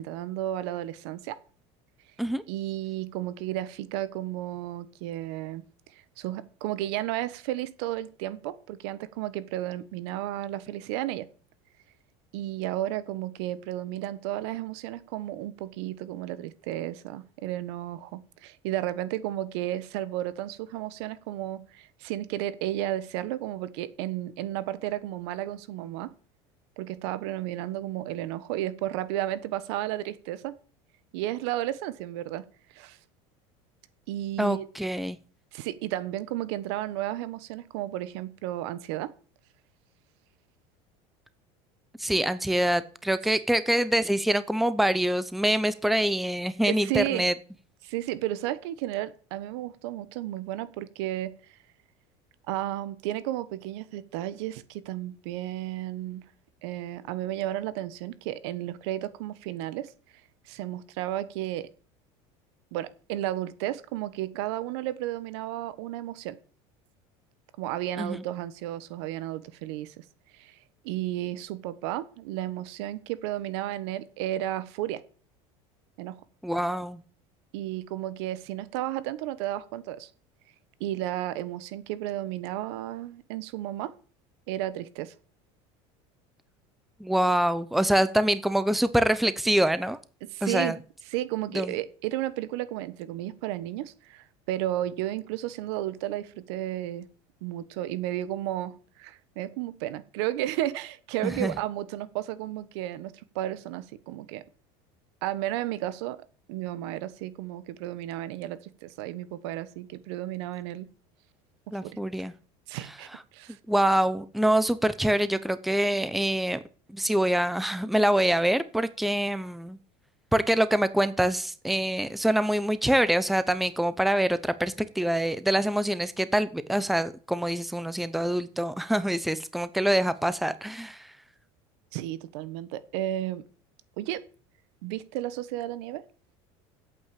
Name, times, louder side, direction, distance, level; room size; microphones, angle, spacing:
voice 1, 0.0-1.4 2.5-5.6 5.9-11.3 12.3-26.1 26.8-30.5 31.1-32.4 32.7-33.0 34.1-34.7 35.5-39.1 46.7-47.2 47.8-51.3 52.5-56.2 56.6-59.9 60.5-61.7 62.7-66.4 67.6-70.0 70.4-70.6 70.8-75.0 76.0-76.2 77.5-80.1 80.8-83.9 84.5-85.1 90.2-90.8 91.1-97.1 97.4-104.4 105.2-110.9 111.7-112.0 112.7-113.6 131.9-133.4 134.0-134.2 134.8-136.0, right 14 dB, 80° right, 1.2 m, -33 dB
voice 2, 34.4-35.2 42.0-47.3 68.0-68.2 76.4-77.0 87.0-90.0 90.4-90.8 91.5-91.8 101.2-101.5 111.7-112.3 113.7-116.6 116.9-119.8 120.3-131.1, right 1 dB, ahead, 0.7 m, -25 dB
8.7 x 8.5 x 8.5 m
supercardioid pair, 135°, 14 cm